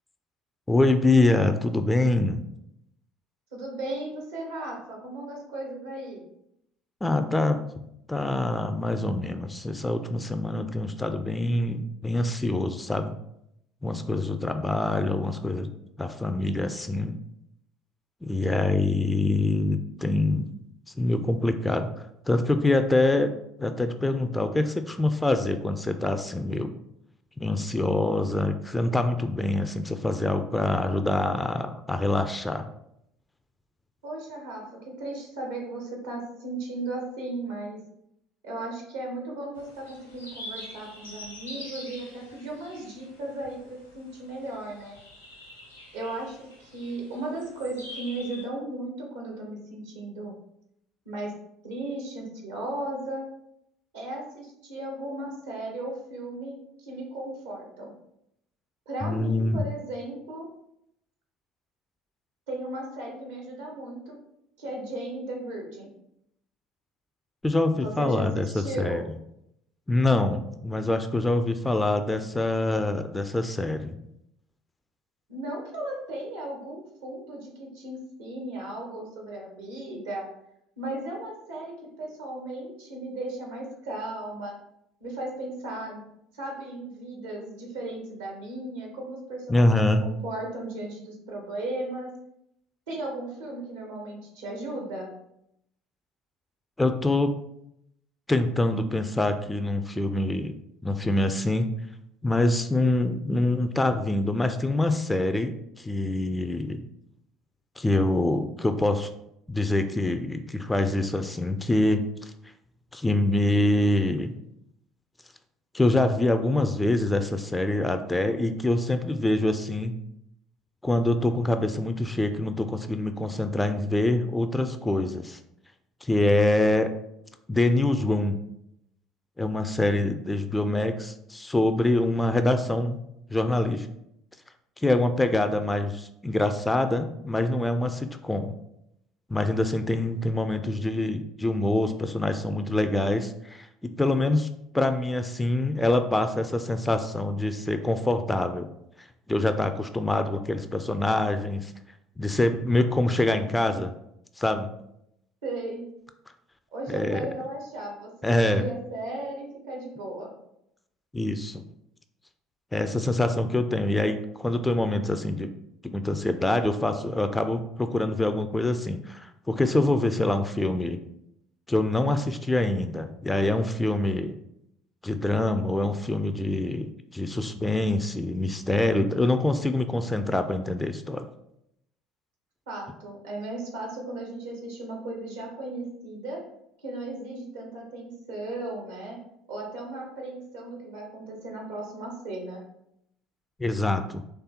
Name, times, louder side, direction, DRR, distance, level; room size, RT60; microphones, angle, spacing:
voice 1, 0.7-2.4 7.0-13.2 13.8-15.7 16.0-17.1 18.2-20.5 21.0-21.9 22.3-23.3 23.6-26.7 27.4-32.6 59.0-59.6 67.4-69.0 69.9-73.9 89.5-90.1 96.8-97.3 98.3-100.5 100.8-101.7 102.2-106.8 107.8-109.1 109.5-112.3 112.9-114.3 115.7-120.0 120.8-125.4 126.0-126.9 127.5-128.4 129.4-133.0 133.3-133.9 134.8-138.5 139.3-148.7 149.0-151.7 152.2-153.9 154.4-154.7 156.9-157.3 158.2-158.7 161.1-161.6 162.7-165.5 165.8-171.0 171.7-174.3 175.0-181.2 193.6-194.2, left 2 dB, 10° left, 8 dB, 0.4 m, -25 dB
voice 2, 3.5-6.2 14.2-14.5 34.0-34.6 35.0-37.8 38.4-45.0 45.9-50.3 51.0-51.3 51.6-53.3 53.9-57.9 58.9-60.5 62.5-64.2 64.6-65.9 67.7-69.0 75.3-80.3 80.8-84.5 85.0-86.0 86.3-92.1 92.9-95.1 155.4-155.9 156.7-158.1 158.5-160.3 182.7-186.4 186.8-189.2 189.5-192.6, right 2 dB, 70° right, 0 dB, 1.3 m, -36 dB
sound 1, 39.5-48.4, left 1 dB, 90° left, 1.1 m, -45 dB
4.3 x 3.3 x 3.6 m, 0.78 s
figure-of-eight pair, 60°, 0 cm